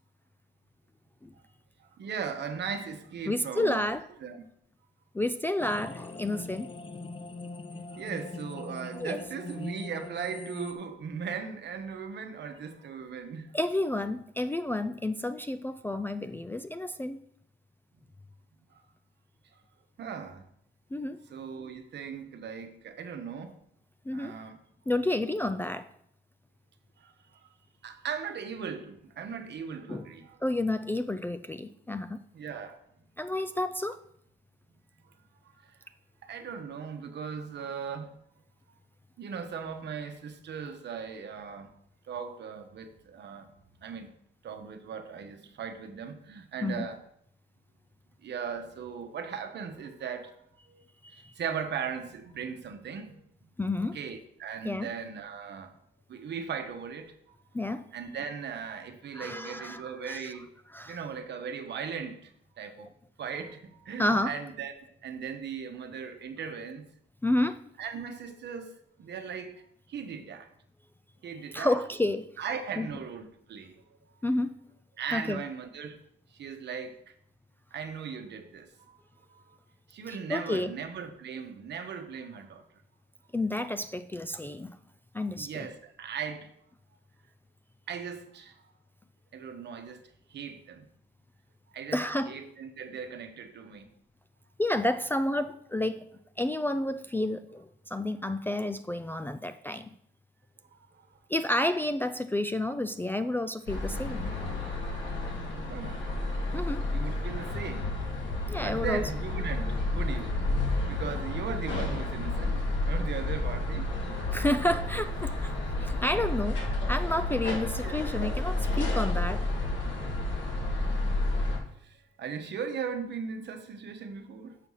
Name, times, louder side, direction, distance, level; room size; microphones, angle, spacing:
voice 1, 1.8-3.9 4.2-4.4 7.9-13.5 18.7-18.8 20.0-20.4 21.3-23.5 24.1-24.6 27.0-27.5 27.8-30.4 32.3-32.8 33.2-33.3 35.0-35.1 35.6-35.8 36.2-38.2 38.7-38.8 39.2-41.8 42.1-43.5 43.8-44.1 44.4-47.0 48.2-50.4 50.7-50.8 51.1-53.2 53.8-55.7 56.1-57.3 57.9-60.5 60.9-62.9 63.2-66.8 67.8-70.5 71.2-71.8 72.4-74.2 75.0-76.0 76.3-77.1 77.7-78.7 79.2-79.6 79.9-82.6 85.4-86.5 87.9-88.7 89.3-90.0 90.3-90.9 91.7-93.9 100.7-101.2 105.7-106.0 106.9-108.0 108.6-110.4 110.8-114.2 116.2-116.3 117.8-118.3 121.8-124.6, right 6 dB, 60° right, 1.0 m, -38 dB
voice 2, 3.3-4.1 5.1-6.7 9.0-9.2 13.5-17.2 20.9-21.2 24.1-24.4 24.9-25.9 29.9-30.1 30.4-32.2 33.2-34.0 46.6-46.9 51.2-51.3 53.6-54.0 54.6-54.9 57.5-57.9 59.1-60.3 60.7-61.0 62.8-62.9 64.0-64.3 67.2-67.6 71.5-72.3 72.8-72.9 74.2-74.5 75.1-75.4 80.3-80.7 83.3-84.8 85.1-85.7 91.9-92.4 94.6-96.0 96.4-99.9 101.3-104.3 106.5-106.9 108.5-109.1 114.3-115.5 115.8-116.6 116.9-119.4, left 1 dB, 10° left, 0.3 m, -30 dB
sound 1, 5.6-10.7, left 3 dB, 25° left, 0.7 m, -41 dB
sound 2, 103.7-121.6, left 2 dB, 70° left, 1.9 m, -31 dB
6.7 x 4.6 x 5.5 m
cardioid pair, 90°, 20 cm